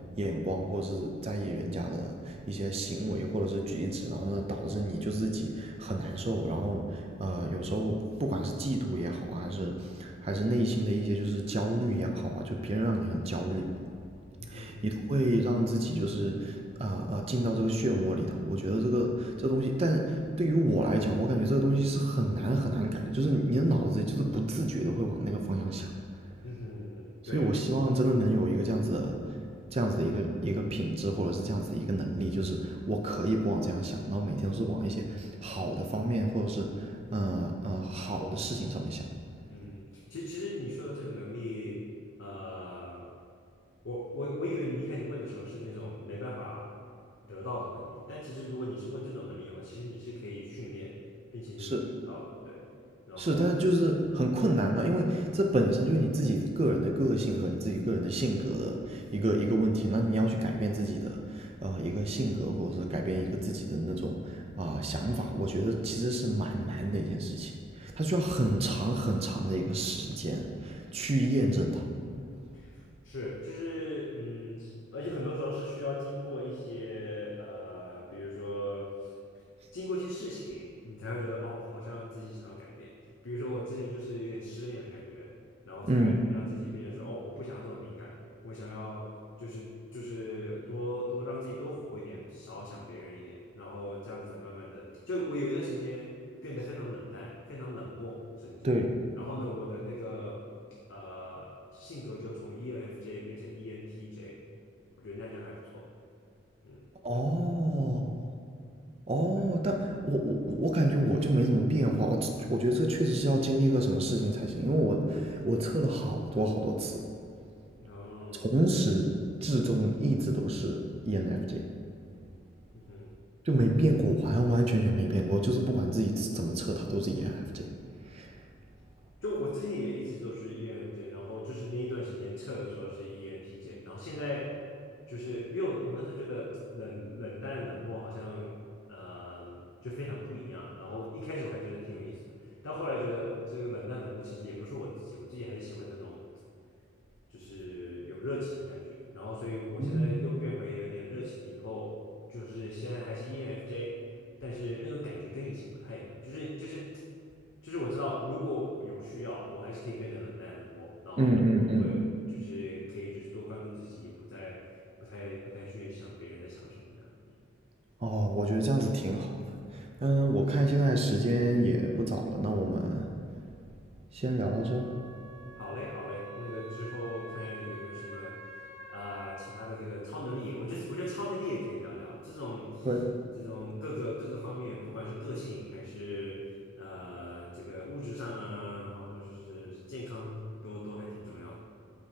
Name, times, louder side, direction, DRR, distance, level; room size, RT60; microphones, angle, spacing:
voice 1, 0.2-13.7 14.5-25.9 27.3-29.2 29.7-39.1 51.6-51.9 53.2-71.9 85.8-86.2 98.6-99.0 107.0-108.2 109.1-117.0 118.3-119.1 119.4-121.7 123.4-127.7 128.1-128.3 149.8-150.2 161.2-161.9 168.0-169.4 169.7-173.1 174.1-174.9 182.8-183.1, right 1 dB, 30° right, 3 dB, 0.5 m, -29 dB
voice 2, 14.4-14.8 26.4-27.5 39.5-41.8 42.2-43.1 43.8-46.7 47.3-51.0 51.3-51.7 52.1-52.7 53.1-53.5 72.5-79.1 79.7-82.9 83.2-85.3 85.6-88.2 88.4-89.1 89.4-96.1 96.4-98.7 99.2-100.4 100.9-104.4 105.0-105.9 106.6-106.8 107.7-108.0 117.8-118.5 122.7-123.1 129.2-134.5 135.1-138.5 138.9-142.2 142.6-146.2 147.3-152.0 152.3-154.0 154.4-157.0 157.6-162.0 162.3-167.4 175.6-178.4 178.9-182.9 183.4-186.5 186.8-191.8, left 1 dB, 70° left, -3 dB, 0.7 m, -39 dB
Wind instrument woodwind instrument, 174.5-179.6, right 2 dB, 60° right, 0.8 m, -47 dB
8.6 x 4.9 x 2.8 m, 2.4 s
head